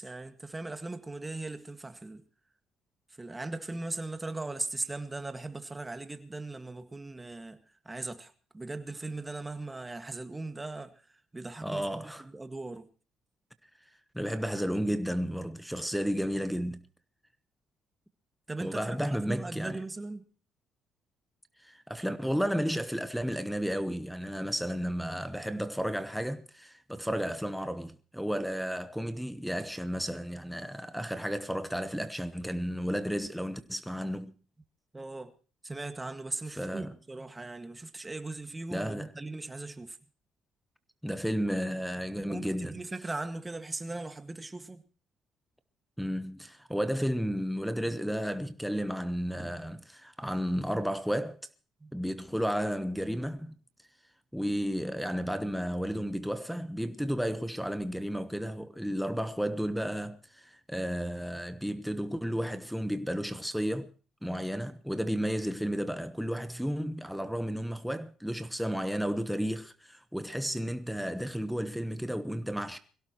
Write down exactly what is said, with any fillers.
يعني انت فاهم الافلام الكوميديه هي اللي بتنفع في ال... في ال... عندك فيلم مثلا لا تراجع ولا استسلام، ده انا بحب اتفرج عليه جدا لما بكون آه، عايز اضحك بجد. الفيلم ده انا مهما يعني حزلقوم ده بيضحكني في اه، كل ادواره. انا بحب حزلقوم جدا برضه، الشخصيه دي جميله جدا. طب انت وبحب اتفرجت على احمد افلام مكي اجنبي يعني. مثلا؟ افلام، والله انا ماليش في الافلام الاجنبي قوي يعني. انا مثلا لما بحب اتفرج على حاجه بتفرج على افلام عربي، هو لا كوميدي يا اكشن مثلا يعني. اخر حاجه اتفرجت عليها في الاكشن كان ولاد رزق، لو انت تسمع عنه. اه سمعت عنه بس ما ف شفتوش بصراحه، يعني ما شفتش اي جزء فيهم، ده وده ده مخليني مش عايز اشوفه. ده فيلم آه، جامد ممكن تديني جدا. فكره عنه كده بحيث ان انا لو حبيت اشوفه؟ مم. هو ده فيلم ولاد رزق، ده بيتكلم عن آه، عن اربع اخوات بيدخلوا عالم الجريمه. ويعني بعد ما والدهم بيتوفى بيبتدوا بقى يخشوا عالم الجريمة وكده. الأربع اخوات دول بقى آه بيبتدوا كل واحد فيهم بيبقى له شخصية معينة، وده بيميز الفيلم ده بقى. كل واحد فيهم على الرغم ان هم اخوات له شخصية معينة وله تاريخ، وتحس ان انت داخل جوه الفيلم كده وانت مع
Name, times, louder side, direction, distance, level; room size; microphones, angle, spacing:
voice 1, 0.0-2.2 3.1-12.9 18.5-20.2 34.9-35.3 35.6-40.0 42.1-44.8 51.8-51.9, right 2 dB, 20° right, 1.8 m, -39 dB
voice 2, 11.6-12.2 14.1-16.8 18.6-19.8 21.6-34.3 36.6-36.9 38.7-39.1 41.0-42.8 46.0-51.4 51.9-53.6 54.3-63.9 64.2-72.8, equal, ahead, 1.1 m, -33 dB
23.0 x 16.5 x 3.0 m
cardioid pair, 85°, 0 cm